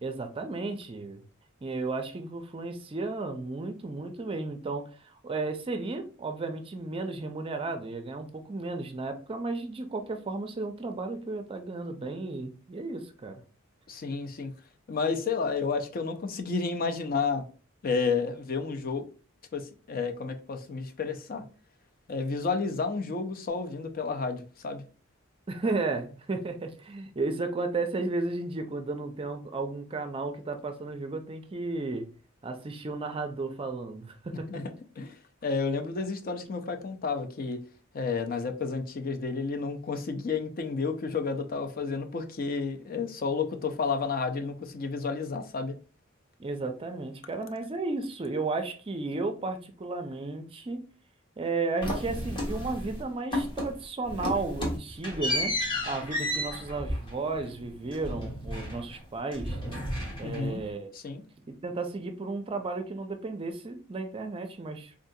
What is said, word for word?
Exatamente. E eu acho que influencia muito, muito mesmo. Então, é, seria, obviamente, menos remunerado, ia ganhar um pouco menos na época, mas de qualquer forma seria um trabalho que eu ia estar ganhando bem, e, e é isso, cara. Sim, sim. Mas sei lá, eu acho que eu não conseguiria imaginar é, ver um jogo, tipo assim, é, como é que eu posso me expressar? É, visualizar um jogo só ouvindo pela rádio, sabe? É. Isso acontece às vezes hoje em dia, quando eu não tenho al- algum canal que tá passando o jogo, eu tenho que assistir um narrador falando. É, eu lembro das histórias que meu pai contava, que é, nas épocas antigas dele ele não conseguia entender o que o jogador estava fazendo porque é, só o locutor falava na rádio e ele não conseguia visualizar, sabe? Exatamente, cara, mas é isso. Eu acho que eu, particularmente, é, a gente ia seguir uma vida mais tradicional, antiga, né? A vida que nossos avós viveram, os nossos pais, Uhum, é, sim. e tentar seguir por um trabalho que não dependesse da internet, mas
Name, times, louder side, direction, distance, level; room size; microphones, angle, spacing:
voice 1, 0.0-1.2 1.6-13.4 25.5-32.1 32.4-34.5 46.4-50.9 51.4-55.5 55.9-59.8 60.2-60.9 61.5-64.9, right 3 dB, 25° right, 0.4 m, -34 dB
voice 2, 13.9-14.5 14.9-17.5 17.8-19.1 19.5-21.4 22.1-24.8 34.5-34.7 35.0-35.2 35.4-37.6 37.9-45.8 60.2-60.6 60.9-61.2, left 4 dB, 45° left, 0.5 m, -31 dB
elevator button door, 51.8-53.0 53.3-53.8 54.1-59.0 59.3-60.6, left 1 dB, 25° left, 1.0 m, -32 dB
3.7 x 2.3 x 2.6 m
head